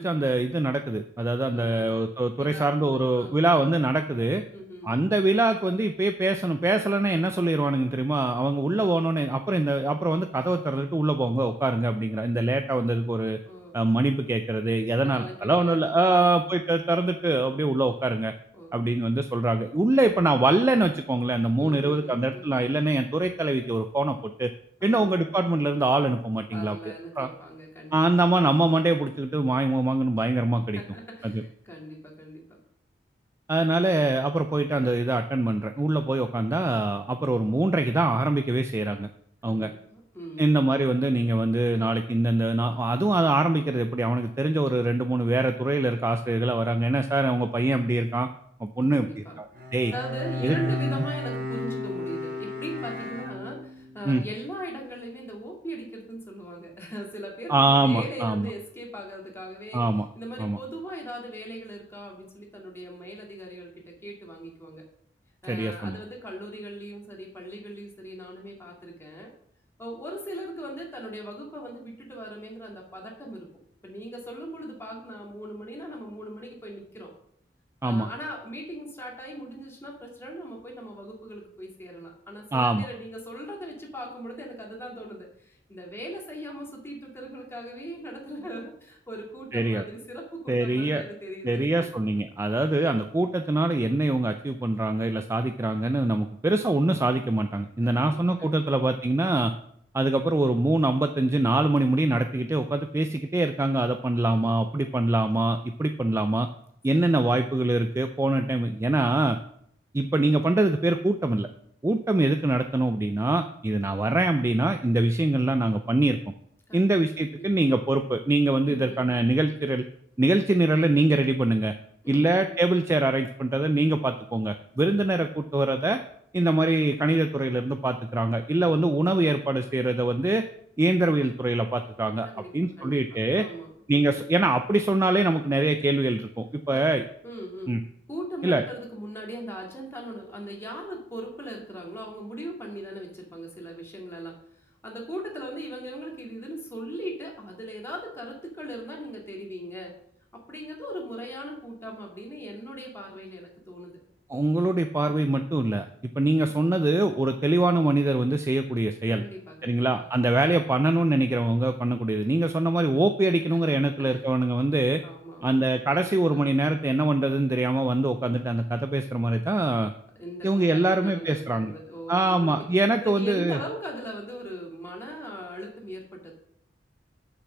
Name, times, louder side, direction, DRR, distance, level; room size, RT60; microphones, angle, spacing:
voice 1, 0.0-4.4 4.8-13.4 13.7-18.3 18.7-24.5 24.8-27.3 27.9-30.8 31.2-31.4 33.5-39.1 39.4-39.7 40.4-48.3 48.6-49.5 49.7-49.9 50.4-50.6 54.1-54.2 57.5-58.5 59.7-60.1 60.4-60.6 65.5-66.0 77.8-78.1 82.5-82.9 89.5-89.8 90.5-91.0 91.4-99.6 99.9-106.5 106.8-109.4 109.9-111.5 111.8-116.2 116.7-119.8 120.2-121.7 122.1-126.0 126.3-130.5 130.8-132.3 132.5-133.5 133.9-137.0 137.7-137.8 138.4-138.6 154.3-155.8 156.2-159.2 159.6-165.0 165.4-169.9 170.4-171.7 172.1-173.6, right 2 dB, 15° right, 7 dB, 0.3 m, -24 dB
voice 2, 1.4-2.0 2.4-3.3 4.5-5.0 13.5-13.8 15.0-16.3 18.5-18.7 19.9-20.0 21.6-22.5 24.8-25.2 26.5-28.2 30.8-32.6 39.4-40.5 48.9-49.4 49.9-59.8 60.2-64.8 65.4-69.3 69.8-73.5 73.8-77.1 77.8-91.9 97.8-98.7 104.0-104.5 106.9-107.4 116.7-116.9 117.4-117.6 118.6-119.3 122.0-122.6 132.2-134.2 136.7-136.8 137.2-137.7 138.1-150.0 150.3-154.0 159.1-160.1 163.5-164.2 165.0-165.6 166.3-166.4 170.2-172.5 173.0-176.3, right 1 dB, 15° left, -1 dB, 2.1 m, -39 dB
Bowed string instrument, 49.5-53.9, left 2 dB, 60° right, 1.7 m, -32 dB
6.6 x 6.1 x 7.2 m, 0.71 s
head